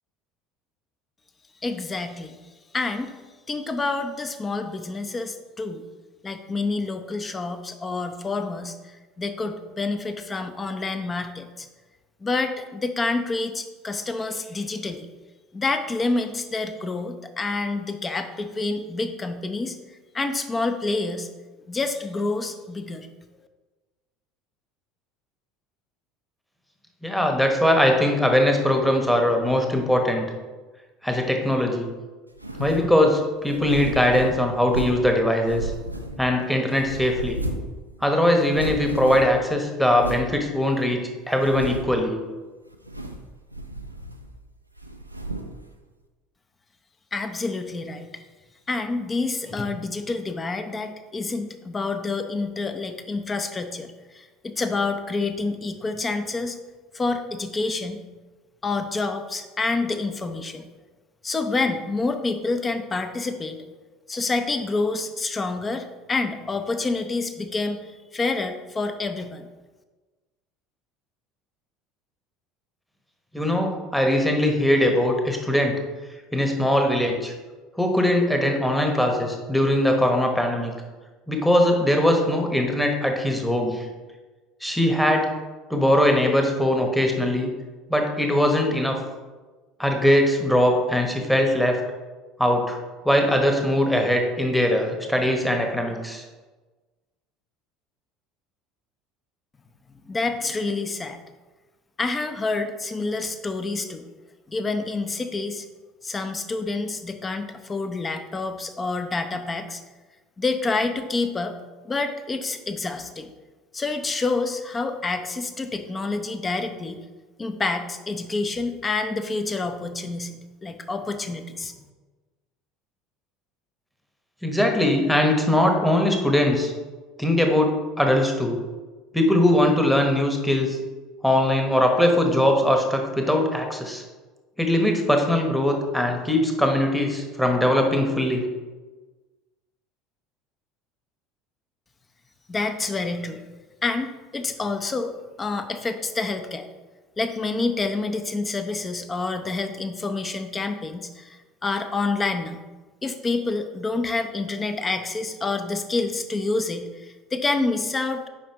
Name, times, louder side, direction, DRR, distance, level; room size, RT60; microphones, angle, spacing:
voice 1, 1.6-2.4 2.7-3.2 3.5-5.8 6.2-8.7 9.2-11.7 12.2-15.1 15.5-19.8 20.1-21.3 21.7-23.1 47.1-48.2 48.7-56.6 56.9-58.0 58.6-60.6 61.2-63.6 64.1-67.8 68.1-69.5 100.1-101.2 102.0-104.0 104.5-105.7 106.0-109.8 110.4-111.6 111.8-113.3 113.7-117.0 117.4-120.3 120.6-121.7 142.5-143.4 143.8-146.7 147.2-151.4 151.6-152.6 153.0-158.2, left 3 dB, 20° left, 8 dB, 0.7 m, -28 dB
voice 2, 27.0-30.2 31.0-31.9 32.6-35.7 36.2-37.4 38.0-41.0 41.3-42.2 73.3-75.7 76.3-77.3 77.8-80.7 81.3-83.8 84.6-85.3 85.7-87.5 87.9-89.0 89.8-91.8 92.4-92.8 93.0-96.2 124.4-126.7 127.2-127.7 128.0-128.6 129.1-130.8 131.2-134.0 134.6-138.4, left 1 dB, 5° left, 2 dB, 1.2 m, -21 dB
sound 1, 32.4-32.9 33.5-35.1 35.4-36.4 36.7-37.8 38.0-38.1 38.4-39.4 40.0-40.3 40.8-40.9 41.3-42.0 42.7-43.3 43.5-44.4 44.8-45.6, right 1 dB, 90° right, 0.5 m, -32 dB
8.5 x 5.2 x 3.0 m, 1.3 s
figure-of-eight pair, 65°, 0 cm